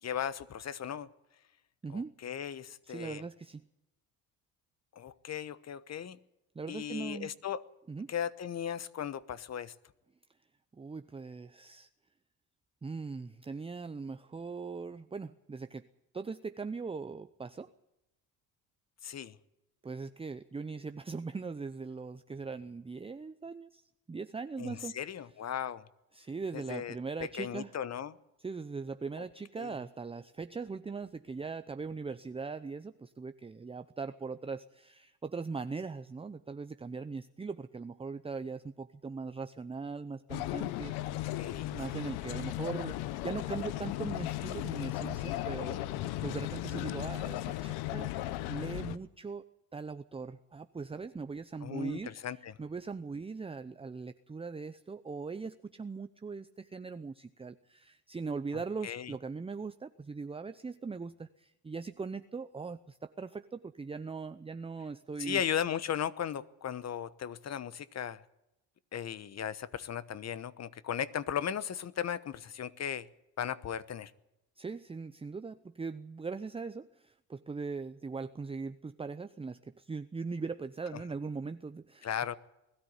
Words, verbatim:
lleva su proceso, ¿no? Ujú. Okey, Sí, la verdad es este que sí. okey, okey, okey. La verdad es que Y no esto, ujú. ¿qué edad tenías cuando pasó esto? Uy, pues, mm, tenía a lo mejor, bueno, desde que todo este cambio pasó Sí. pues es que yo inicié más o menos desde los, ¿qué serán? ¿diez años? ¿diez años ¿En más o serio? Guau. Sí, desde la Desde primera chica. pequeñito, ¿no? Sí, desde la primera chica Okey. hasta las fechas últimas de que ya acabé universidad y eso, pues tuve que ya optar por otras otras maneras, ¿no? De tal vez de cambiar mi estilo, porque a lo mejor ahorita ya es un poquito más racional, más pensante, Okey. más en el que a lo mejor ya no cambio tanto mi estilo ni mi esencia, pero, pues, de repente sí digo: "Ah, lee mucho tal autor. Ah, pues, ¿sabes? Me voy a Oh, zambuir interesante. me voy a zambuir al a la lectura de esto, o ella escucha mucho este género musical". Sin olvidar los lo Okey. que a mí me gusta, pues yo digo: "A ver si esto me gusta". Y ya si conecto, oh, pues está perfecto porque ya no ya no Sí, estoy ayuda mucho, ¿no? Cuando cuando te gusta la música, eh, y a esa persona también, ¿no? Como que conectan, por lo menos es un tema de conversación que van a poder tener. Sí, sin sin duda, porque gracias a eso, pues puedes igual conseguir, pues, parejas en las que, pues, yo yo ni hubiera pensado, ¿no? En algún momento de Claro.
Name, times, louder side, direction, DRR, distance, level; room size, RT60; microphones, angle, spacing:
voice 1, 0.0-1.1 1.9-3.2 4.9-6.2 6.7-7.6 8.1-9.7 19.0-19.4 24.6-25.9 26.5-26.9 27.2-28.2 29.2-29.3 29.6-29.8 41.4-41.7 51.6-52.5 58.8-59.1 65.2-68.2 68.9-73.1 73.4-74.1 82.0-82.4, left 9 dB, 45° left, 17 dB, 1.1 m, -37 dB
voice 2, 1.8-2.1 2.8-3.6 6.5-7.3 7.9-8.1 10.7-11.9 12.8-15.8 16.1-17.7 19.8-25.0 26.1-27.7 28.4-41.3 41.7-45.8 46.2-48.1 48.5-49.4 49.7-52.1 52.6-65.4 74.6-82.1, right 4 dB, 15° right, 11 dB, 0.7 m, -40 dB
sound 1, 40.3-49.0, left 15 dB, 85° left, 1.0 m, -36 dB
20.5 x 13.5 x 9.6 m, 0.92 s
supercardioid pair, 90°, 38 cm